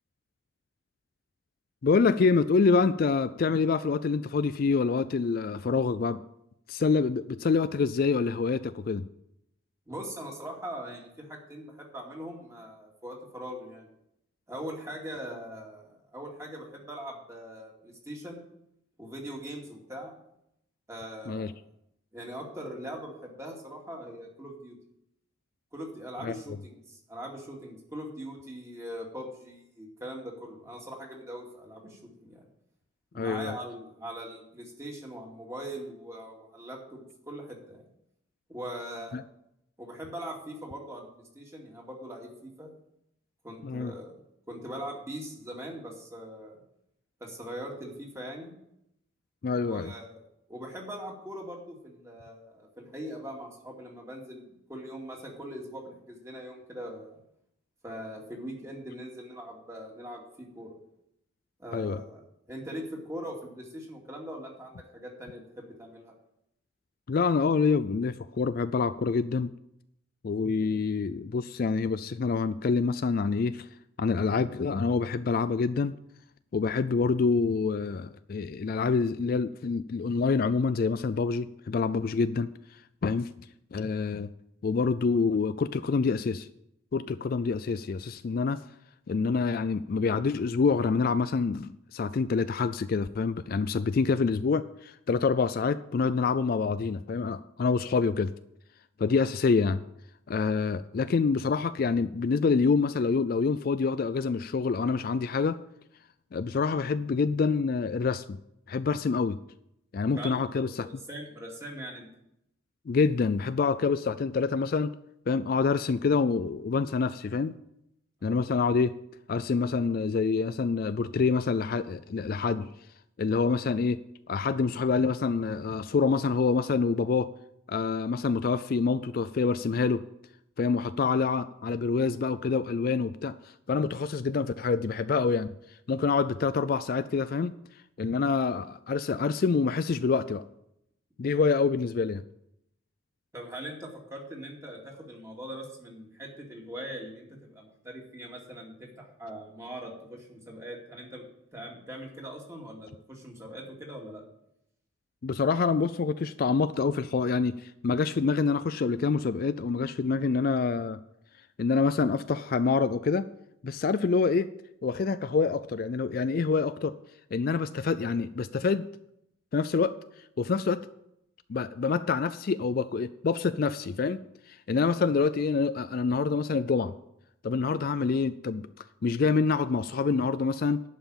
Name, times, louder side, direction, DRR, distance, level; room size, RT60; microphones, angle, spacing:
voice 1, 1.8-6.2 6.7-9.1 21.3-21.5 26.2-26.3 33.1-33.6 39.1-39.2 43.6-43.9 49.4-49.9 61.7-62.0 67.1-69.5 70.2-73.7 74.0-75.9 76.5-82.5 83.0-83.3 83.7-84.3 84.6-86.5 86.9-88.6 89.1-98.3 99.0-99.8 100.3-105.6 106.3-108.4 108.7-109.4 109.9-110.9 112.9-115.0 115.3-117.6 118.2-118.9 119.3-122.7 123.2-124.0 124.3-127.3 127.7-130.0 130.6-133.3 133.7-135.5 135.9-137.5 138.0-140.4 141.2-142.2 155.2-161.0 161.6-163.3 163.6-164.5 164.8-166.9 167.3-168.9 169.5-169.9 170.4-170.8 171.5-174.2 174.5-176.9 177.4-178.6 179.0-180.8, left 4 dB, 45° left, 13 dB, 0.3 m, -26 dB
voice 2, 9.9-13.9 14.5-18.4 19.0-20.1 20.9-21.6 22.1-24.8 25.7-32.4 33.1-37.8 38.5-39.2 39.8-42.7 43.4-44.2 44.5-46.6 47.2-48.5 49.6-50.2 50.5-57.2 57.8-60.7 61.6-62.2 62.5-66.1 110.1-112.1 143.3-151.2 151.5-154.2, equal, 15° right, -1 dB, 2.4 m, -41 dB
11.0 x 5.8 x 8.9 m, 0.79 s
head